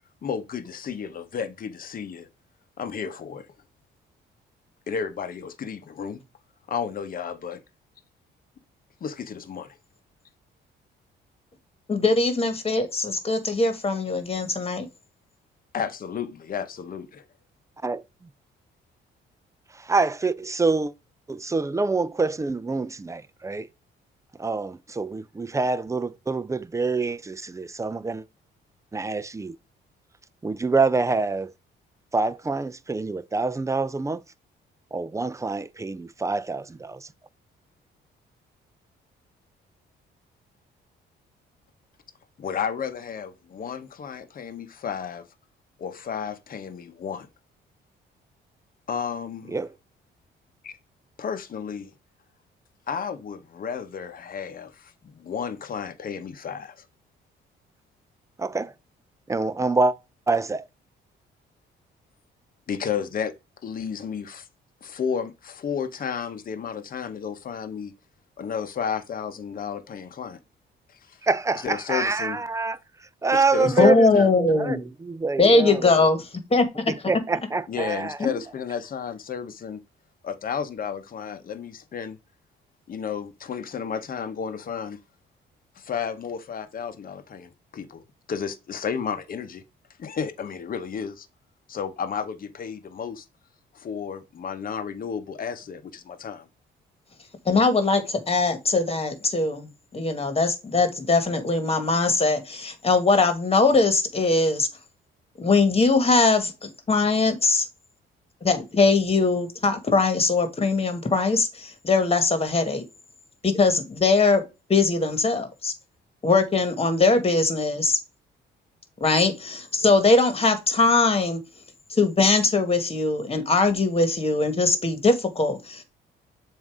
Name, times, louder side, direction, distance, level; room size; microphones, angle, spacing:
voice 1, 0.2-2.3 2.8-3.5 4.9-6.2 6.7-7.6 9.0-9.8 15.7-17.2 42.4-45.2 45.8-47.3 48.9-49.6 50.6-50.7 51.2-51.9 52.9-56.8 62.7-63.3 63.6-64.5 64.8-67.9 68.4-70.4 70.9-71.2 71.6-72.4 73.3-74.3 77.7-79.8 80.2-82.2 82.9-85.0 85.8-88.0 88.3-89.6 90.0-91.3 91.7-93.2 93.7-96.5, left 7 dB, 45° left, 0.9 m, -32 dB
voice 2, 11.9-14.8 73.8-74.8 75.4-76.2 76.5-76.8 78.2-78.3 97.4-104.7 105.4-107.6 108.4-112.8 113.4-114.4 114.7-115.7 116.2-118.0 119.0-121.4 121.9-125.8, left 3 dB, 30° left, 1.5 m, -21 dB
voice 3, 19.7-20.9 21.3-23.7 24.4-28.2 28.9-29.5 30.4-31.5 32.1-34.2 34.9-37.1 49.5-49.7 58.4-58.7 59.3-59.9 60.3-60.7 71.2-72.8 73.2-76.0 76.9-78.2, right 3 dB, 15° right, 0.5 m, -26 dB
7.2 x 2.7 x 4.8 m
cardioid pair, 90°, 20 cm